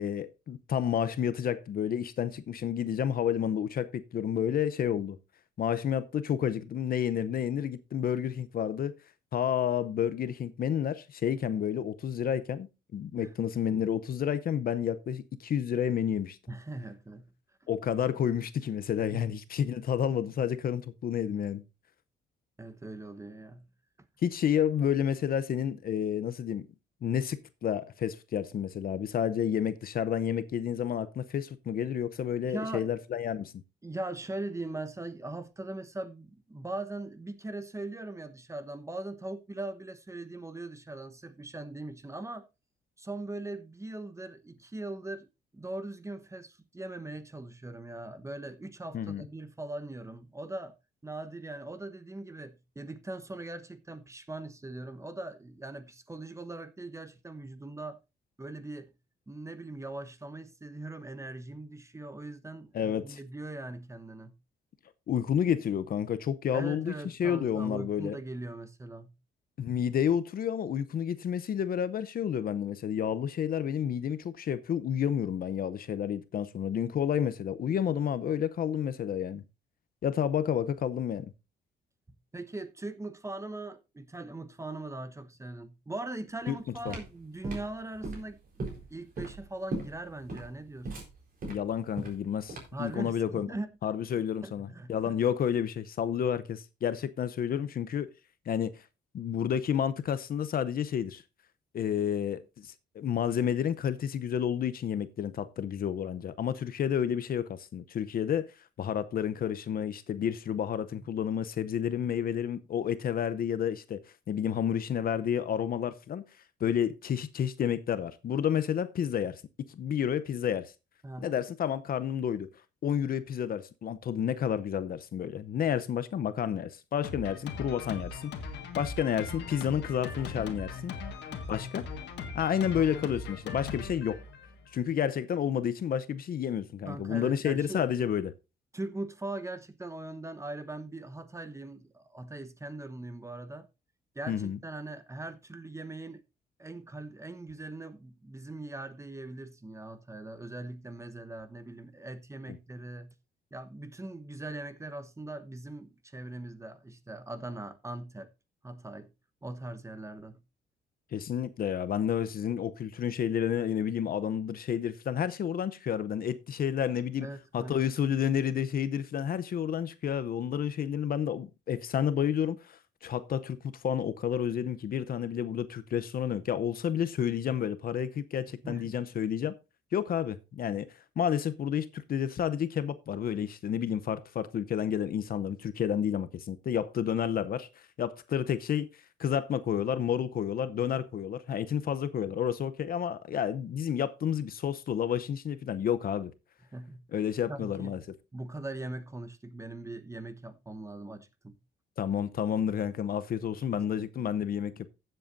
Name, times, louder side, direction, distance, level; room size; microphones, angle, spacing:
voice 1, 0.0-5.2 5.6-9.0 9.3-16.4 17.7-21.6 24.2-26.7 27.0-33.6 48.9-49.2 62.7-63.2 65.1-66.9 67.2-68.2 69.6-79.4 80.0-81.3 86.5-86.6 86.9-87.0 91.5-93.5 93.8-98.1 98.5-98.7 99.1-101.2 101.7-108.5 108.8-114.0 114.3-116.2 116.6-119.4 119.7-120.7 121.2-122.5 122.8-128.3 128.8-130.9 131.5-131.8 132.3-134.2 134.7-138.3 144.3-144.6 152.5-152.6 161.1-167.3 167.5-179.5 179.9-180.9 181.2-187.7 188.0-188.9 189.2-196.3 197.1-198.0 202.0-204.9, left 9 dB, 55° left, 0.7 m, -30 dB
voice 2, 16.5-17.3 19.0-19.2 22.6-23.7 32.4-32.9 33.8-42.4 43.0-45.3 45.5-50.7 51.0-58.0 58.4-58.9 59.3-64.3 66.5-69.1 82.3-91.1 92.7-93.7 94.1-95.2 121.0-121.3 131.1-131.5 132.7-132.8 136.8-137.8 138.7-143.7 144.1-146.2 146.6-153.1 153.5-158.3 158.6-159.1 159.4-160.4 167.2-167.8 178.6-179.0 196.7-197.1 197.5-198.0 198.3-201.6 203.6-204.3, right 2 dB, 15° right, 1.1 m, -41 dB
sound 1, 86.4-92.9, right 2 dB, 50° right, 4.1 m, -39 dB
Drum kit, 127.0-134.8, left 5 dB, 80° left, 1.7 m, -40 dB
15.0 x 7.8 x 2.6 m
cardioid pair, 90°, 18 cm